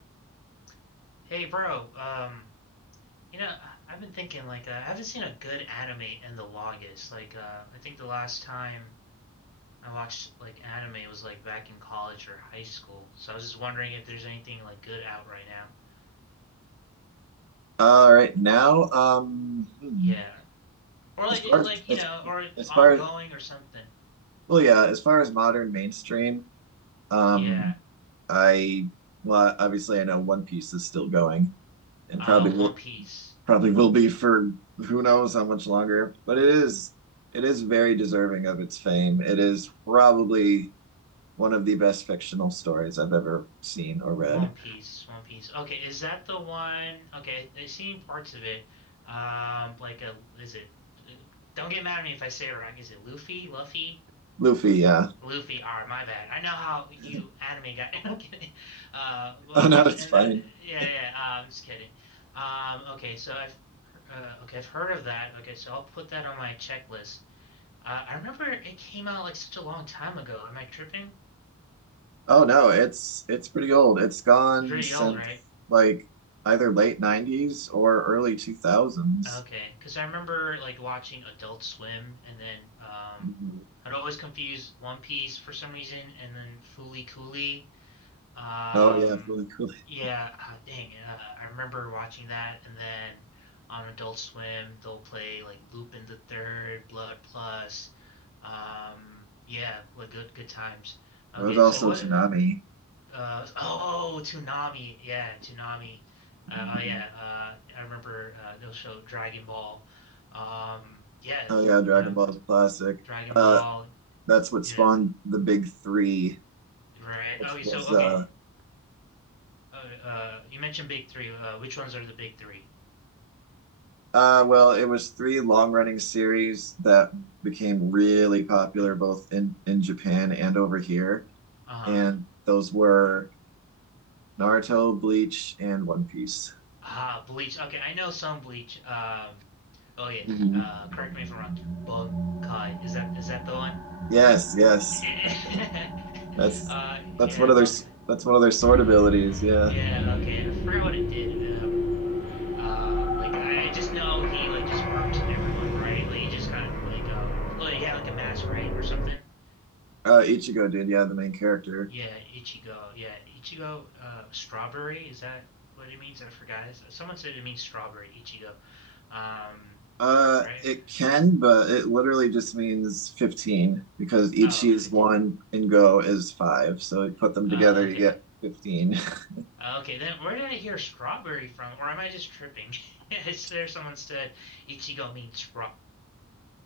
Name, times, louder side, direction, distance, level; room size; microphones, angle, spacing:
voice 1, 1.2-2.4 3.3-8.9 9.8-15.7 20.0-20.4 21.2-23.9 27.3-27.7 32.2-33.3 44.1-50.7 51.0-51.3 51.6-54.0 55.2-58.3 58.5-60.3 60.6-63.5 64.0-71.1 74.6-75.4 79.2-83.3 83.8-88.1 88.3-89.3 89.9-100.9 101.3-102.2 103.1-111.5 111.9-112.1 113.0-113.9 114.6-114.9 116.9-118.2 119.7-122.6 131.7-132.0 136.8-139.4 140.0-142.2 142.4-143.8 145.0-147.7 149.7-151.8 152.5-159.2 161.9-165.4 165.8-169.8 170.4-170.7 174.4-174.7 177.5-178.1 179.6-185.7, left 2 dB, 90° left, 1.7 m, -36 dB
voice 2, 17.8-20.2 21.5-21.7 22.8-23.0 24.5-26.4 27.1-27.7 28.3-28.9 29.2-31.5 32.1-32.7 33.5-36.9 37.3-40.7 41.4-44.5 54.4-55.1 59.5-60.4 72.3-75.2 75.7-76.0 76.5-79.3 83.2-83.6 88.7-89.7 101.4-102.6 106.6-107.0 111.5-113.0 113.4-113.6 114.3-116.4 117.6-118.2 124.1-131.2 131.9-133.2 134.4-136.5 140.3-140.6 144.1-145.0 146.4-146.6 147.2-147.8 148.1-149.7 160.0-161.9 170.0-178.1 178.4-179.4, right 6 dB, 80° right, 0.5 m, -21 dB
outer space air, 140.2-156.0, left 1 dB, 15° right, 1.1 m, -34 dB
sound 1, 148.6-159.1, equal, 35° left, 1.2 m, -30 dB
5.5 x 4.0 x 2.3 m
head